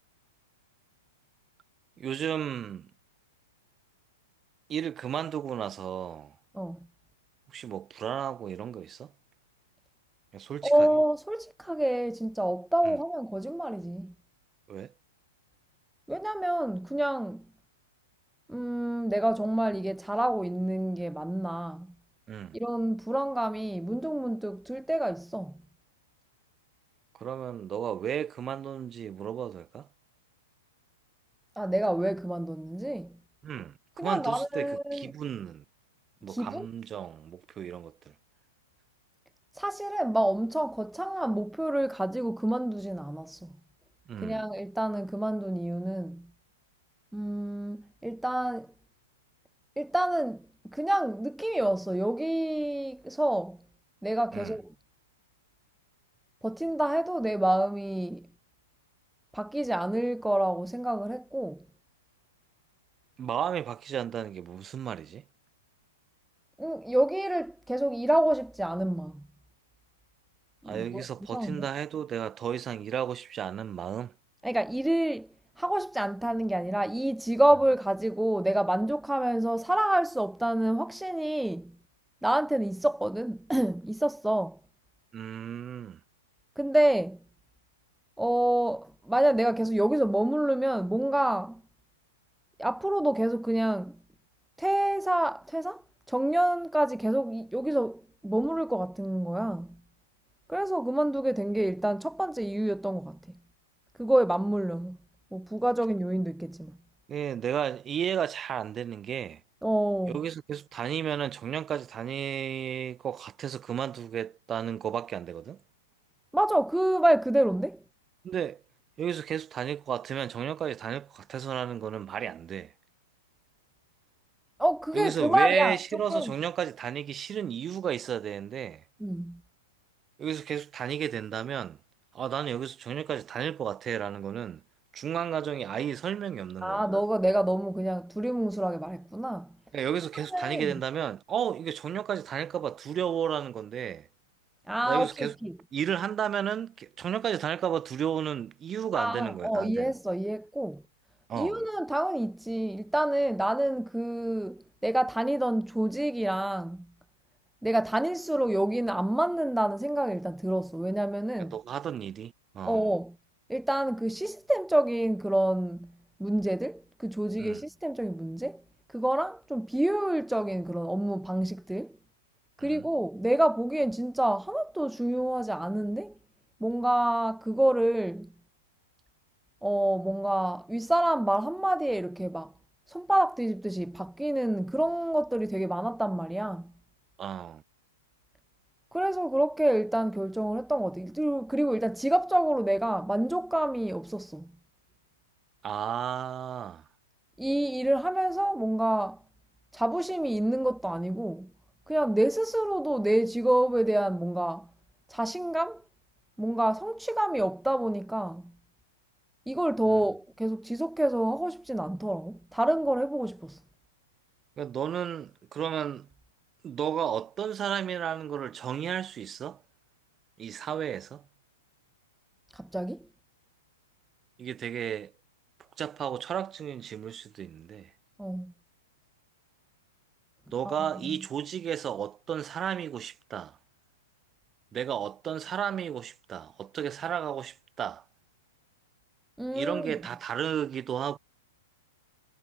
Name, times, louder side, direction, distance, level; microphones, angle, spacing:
voice 1, 2.0-2.9 4.7-6.3 7.5-9.1 10.3-10.9 12.8-13.0 14.7-14.9 22.3-22.6 27.1-29.9 33.4-35.6 36.2-37.9 44.1-44.4 54.3-54.6 63.2-65.2 70.6-74.1 85.1-86.0 107.1-109.4 110.1-115.6 118.2-118.6 119.0-122.7 124.9-128.8 130.2-131.8 132.1-134.6 134.9-136.8 139.7-144.1 144.8-145.3 145.7-149.9 151.3-151.6 161.4-162.9 167.4-167.6 172.6-172.9 187.2-187.6 195.6-196.8 214.6-216.1 216.6-219.6 220.4-221.2 224.4-225.1 225.8-227.9 230.5-233.6 234.7-238.0 239.5-241.2, right 9 dB, 20° right, 1.6 m, -33 dB
voice 2, 10.6-14.1 16.1-17.4 18.5-21.9 22.5-25.5 31.6-33.1 34.0-35.1 36.3-36.7 39.5-43.5 44.2-46.3 47.1-48.7 49.8-50.4 50.7-53.6 54.0-54.6 56.4-58.3 59.3-61.6 66.6-69.2 70.6-71.0 71.3-71.6 74.4-75.3 75.6-81.7 82.2-84.6 86.6-87.2 88.2-91.6 92.6-94.0 94.6-95.8 96.1-99.8 100.5-103.2 104.0-105.0 105.3-106.7 109.6-110.2 116.3-117.8 124.6-125.8 126.1-126.3 129.0-129.4 136.6-139.5 140.3-140.7 144.7-145.6 148.9-150.8 151.4-156.9 157.6-161.5 162.6-163.1 163.5-165.9 166.2-168.6 168.9-171.9 172.6-176.1 176.6-178.3 179.6-182.5 182.9-186.7 188.9-194.5 197.4-199.2 199.7-201.5 201.9-204.7 205.1-205.8 206.4-208.4 209.5-213.6 222.5-223.0 228.2-228.5 230.7-230.8 231.0-231.1 239.4-239.9, right 1 dB, 5° right, 0.3 m, -28 dB
figure-of-eight pair, 105°, 0 cm